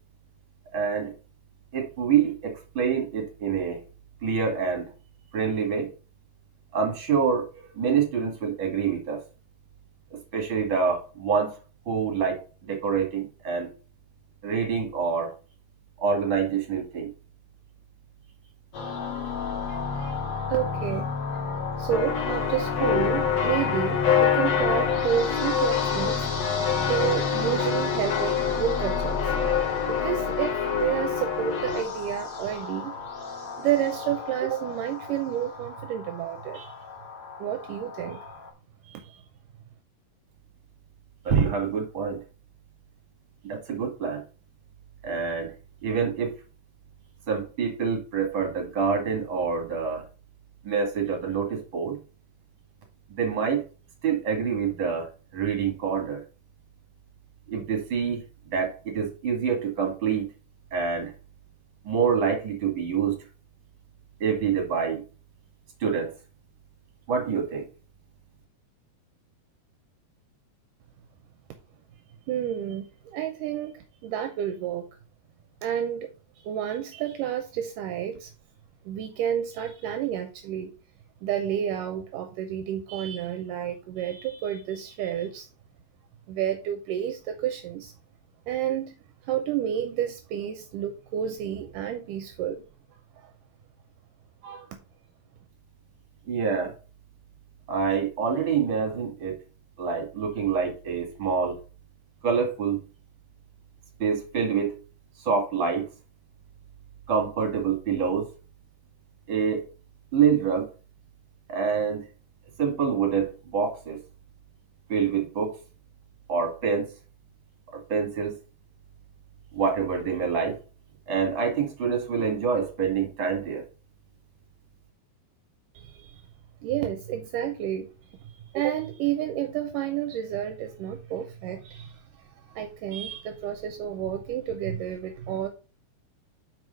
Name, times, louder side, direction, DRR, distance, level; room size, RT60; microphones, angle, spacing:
voice 1, 0.7-1.1 1.7-3.8 4.2-4.9 5.3-5.9 6.7-9.2 10.1-11.5 11.9-13.7 14.4-15.3 16.0-17.1 41.2-42.2 43.4-44.2 45.0-45.5 45.8-46.3 47.3-50.0 50.6-52.0 53.2-53.6 54.0-55.1 55.3-56.2 57.5-60.2 60.7-61.1 61.8-63.2 64.2-65.0 65.8-66.1 67.1-67.7 96.3-96.7 97.7-99.4 99.8-101.6 102.2-102.8 104.0-104.8 105.2-105.9 107.1-108.3 109.3-109.6 110.1-110.7 111.5-112.0 112.6-114.0 114.9-115.5 116.3-116.9 117.9-118.3 119.5-120.6 121.1-123.6, right 6 dB, 40° right, 2 dB, 2.8 m, -26 dB
sound 1, 18.7-38.5, left 5 dB, 45° left, 2.6 m, -33 dB
voice 2, 19.7-20.2 20.5-29.4 29.8-32.9 33.6-36.8 37.4-38.3 38.8-39.2 72.3-74.9 75.6-76.1 76.4-78.3 78.9-80.7 81.2-85.5 86.3-87.9 88.5-89.0 89.2-92.6 93.2-93.3 94.4-94.8 125.7-126.2 126.6-135.5, right 10 dB, 80° right, 7 dB, 2.2 m, -30 dB
Bells in Elbląg, 21.9-31.8, left 8 dB, 65° left, 1.8 m, -26 dB
6.1 x 4.7 x 5.3 m, 0.34 s
omnidirectional pair, 3.9 m